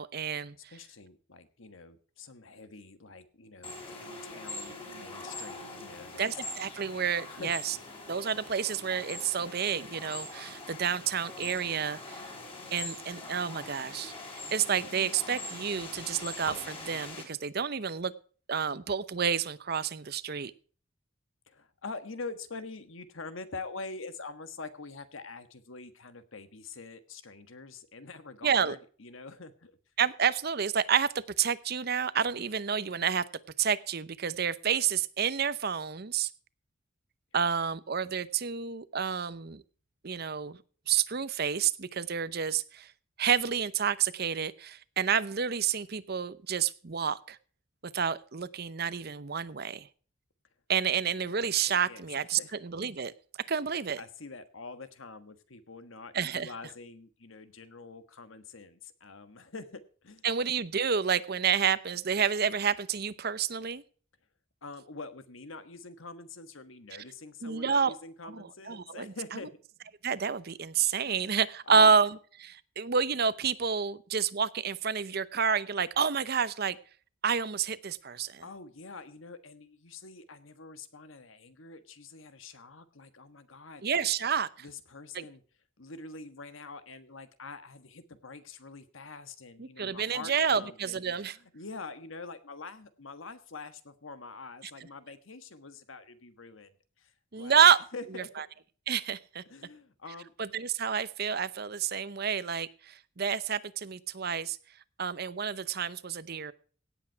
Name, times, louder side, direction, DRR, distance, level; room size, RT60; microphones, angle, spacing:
voice 1, 0.0-0.5 6.2-7.8 8.1-12.2 12.7-14.1 14.5-18.1 18.5-20.5 28.4-28.8 30.0-33.2 33.6-36.3 37.3-39.6 40.0-40.6 40.9-42.9 43.2-47.4 47.9-49.9 50.7-53.1 53.5-54.0 56.1-56.5 60.2-63.8 66.9-67.0 67.4-67.9 68.2-69.4 70.0-76.8 77.2-78.4 83.8-84.5 85.1-85.2 89.6-91.4 97.3-97.8 98.4-98.5 98.9-99.4 100.4-104.6 105.0-106.5, right 7 dB, 50° right, 16 dB, 0.7 m, -29 dB
voice 2, 0.7-6.3 7.3-7.6 21.5-29.7 51.9-52.0 52.4-52.5 54.0-60.2 64.6-69.6 71.0-71.3 71.7-71.9 78.1-84.1 84.6-85.4 85.8-97.1 97.4-97.7 97.9-98.3 99.5-100.3, left 3 dB, 80° left, 11 dB, 1.4 m, -45 dB
bee buzzing, 3.6-17.2, left 2 dB, 30° left, 4.2 m, -43 dB
17.0 x 8.2 x 4.6 m, 0.42 s
head